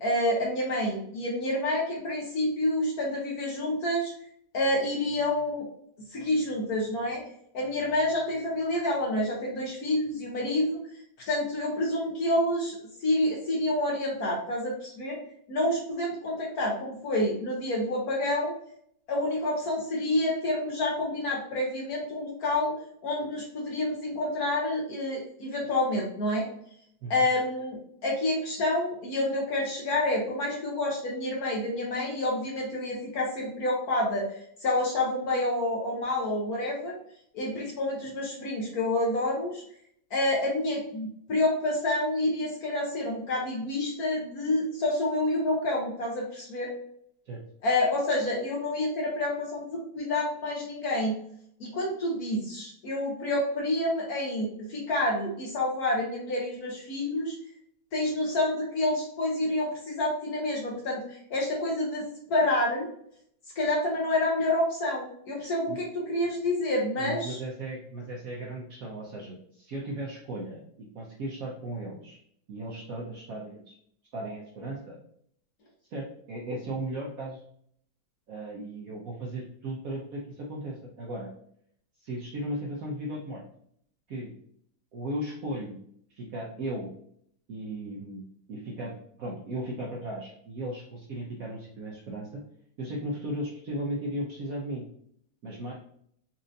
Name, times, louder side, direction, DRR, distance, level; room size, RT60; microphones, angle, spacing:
voice 1, 0.0-4.1 4.5-5.6 6.1-7.2 7.5-10.8 11.3-12.8 13.0-15.2 15.5-18.5 19.1-22.7 23.0-26.5 27.1-34.2 34.6-37.0 37.3-39.6 40.1-46.7 47.6-51.1 51.6-57.3 57.9-62.9 63.6-67.4, left 1 dB, 60° left, -2 dB, 1.0 m, -28 dB
voice 2, 67.0-72.2 72.5-73.7 74.1-75.0 75.9-77.4 78.3-81.3 82.0-83.4 84.1-84.3 84.9-85.8 86.1-86.9 87.5-88.2 88.5-92.4 92.8-94.8 95.4-95.7, right 1 dB, 70° right, -4 dB, 0.8 m, -36 dB
4.3 x 2.5 x 2.6 m, 0.67 s
omnidirectional pair, 2.2 m